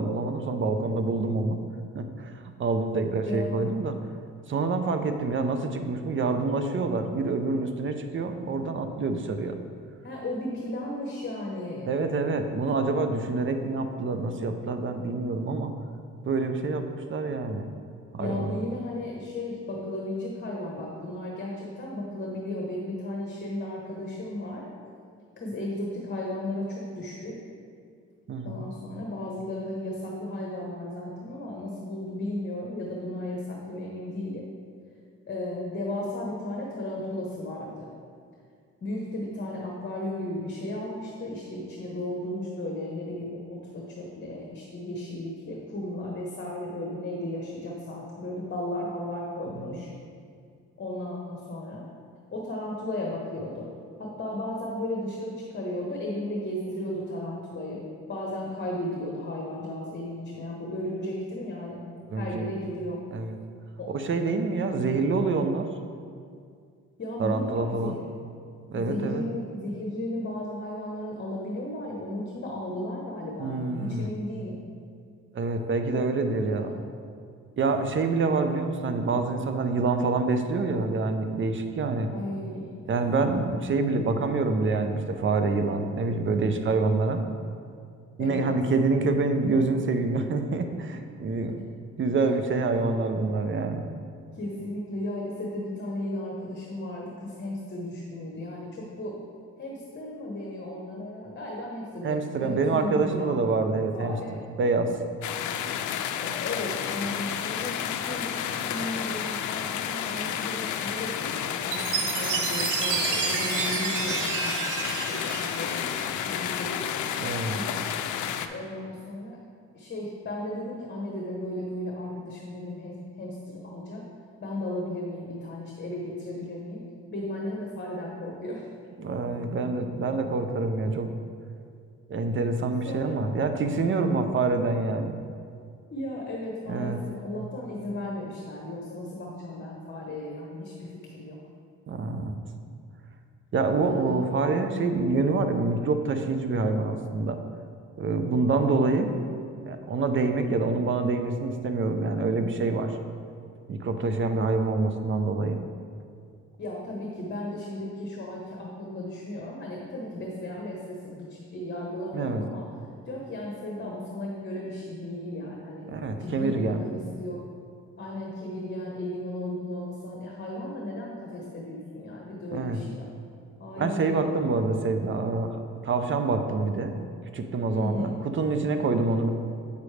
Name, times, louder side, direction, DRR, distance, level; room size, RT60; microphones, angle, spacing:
voice 1, 0.0-1.6 1.9-4.0 4.5-9.6 11.9-15.7 16.2-17.7 18.1-18.6 28.3-28.6 49.5-49.8 62.1-62.5 63.1-63.4 63.9-65.7 67.2-68.0 68.7-69.2 73.4-74.1 75.3-76.7 77.6-82.1 82.9-87.2 88.2-91.6 92.0-93.8 102.0-105.0 117.2-117.6 129.0-131.1 132.1-135.2 136.7-137.0 141.9-142.4 143.5-147.4 148.0-149.1 149.6-153.0 153.7-155.6 162.1-162.4 165.9-166.8 172.5-172.8 173.8-176.9 177.3-179.3, right 3 dB, 40° right, 7 dB, 0.7 m, -26 dB
voice 2, 3.2-3.7 10.0-11.9 18.2-24.7 25.4-27.4 28.4-34.4 35.3-37.9 38.8-49.9 50.8-51.8 52.3-53.7 54.0-61.8 62.1-63.0 63.8-63.9 67.0-68.1 68.7-74.6 75.9-76.0 76.4-76.8 82.1-82.8 88.2-88.5 92.7-92.9 94.3-99.2 99.6-103.4 103.9-104.4 106.2-116.9 117.5-117.9 118.5-119.4 119.7-124.0 124.4-126.8 127.1-128.7 132.8-133.2 135.9-141.4 143.8-144.2 156.6-162.7 163.0-165.9 166.2-167.4 168.0-173.1 173.6-174.3 177.7-178.1, left 1 dB, 35° left, -2 dB, 1.1 m, -35 dB
sound 1, 105.2-118.5, left 9 dB, 75° left, 0.5 m, -31 dB
Chime, 111.7-116.3, right 6 dB, 85° right, 0.7 m, -30 dB
8.2 x 6.1 x 3.3 m, 2.2 s
cardioid pair, 90°, 30 cm